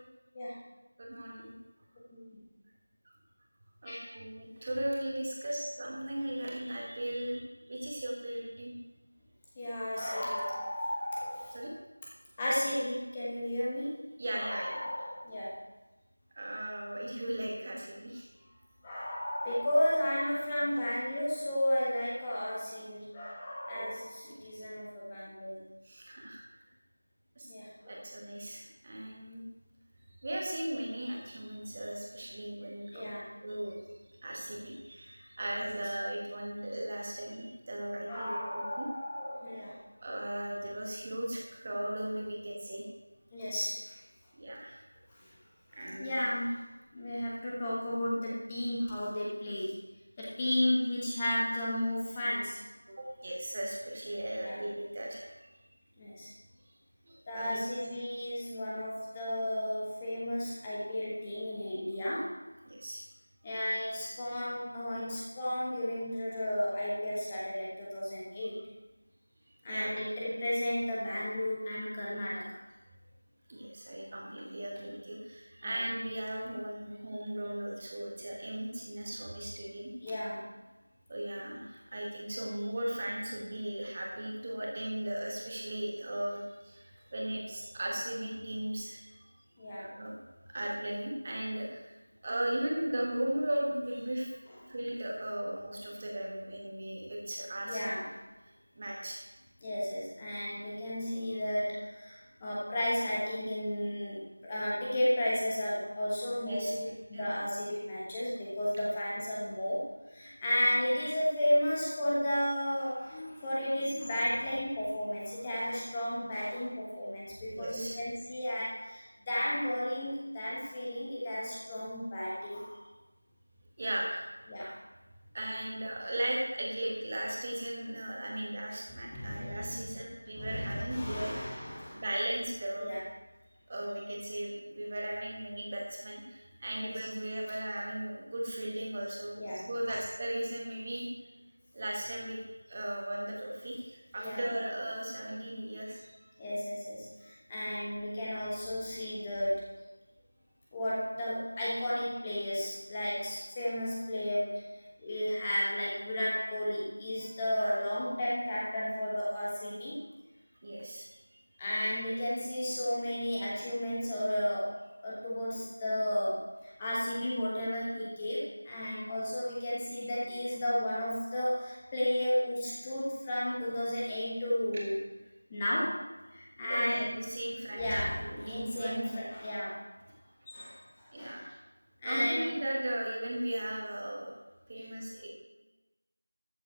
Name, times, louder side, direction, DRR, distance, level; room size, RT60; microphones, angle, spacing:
voice 1, 1.0-1.5 3.8-8.7 11.5-11.7 14.2-14.8 16.4-18.3 23.7-23.9 24.2-24.4 25.8-26.4 27.4-27.5 27.9-29.4 30.2-33.1 33.4-33.8 34.2-38.9 40.0-42.8 44.3-44.8 45.7-46.2 52.9-55.3 57.1-57.6 62.6-63.0 69.7-69.9 73.5-79.9 81.1-89.3 89.8-90.2 90.5-92.0 92.2-94.3 94.7-97.9 98.8-99.2 106.5-106.7 107.1-107.5 117.5-118.0 123.8-124.2 125.3-131.4 131.9-132.9 133.7-139.4 139.7-141.2 141.7-142.4 142.7-146.1 157.2-157.3 157.6-157.7 160.6-161.4 176.7-177.9 178.2-179.3 181.1-181.6 182.0-184.3 184.7-185.3, right 1 dB, 20° right, -2 dB, 1.6 m, -37 dB
voice 2, 2.1-2.4 3.8-4.0 9.6-11.6 12.4-13.9 14.3-15.6 18.8-25.6 27.5-27.7 32.9-33.3 38.1-39.8 43.3-44.0 45.1-45.3 46.0-46.6 46.9-49.7 50.2-52.6 54.4-54.6 56.0-56.3 57.3-62.4 63.4-68.6 69.6-72.5 75.6-75.8 80.0-80.5 89.6-89.9 94.5-94.6 97.6-98.1 99.6-106.7 107.1-122.8 124.5-124.8 129.1-129.9 130.3-132.0 132.8-133.0 136.8-137.1 139.4-140.0 144.2-144.5 146.4-149.8 150.7-154.7 155.0-160.0 161.6-175.0 175.5-177.3 177.7-179.8 180.5-181.5 182.0-182.5, left 1 dB, 10° left, -7 dB, 1.2 m, -33 dB
13.5 x 7.5 x 4.5 m, 1.1 s
figure-of-eight pair, 175°, 0 cm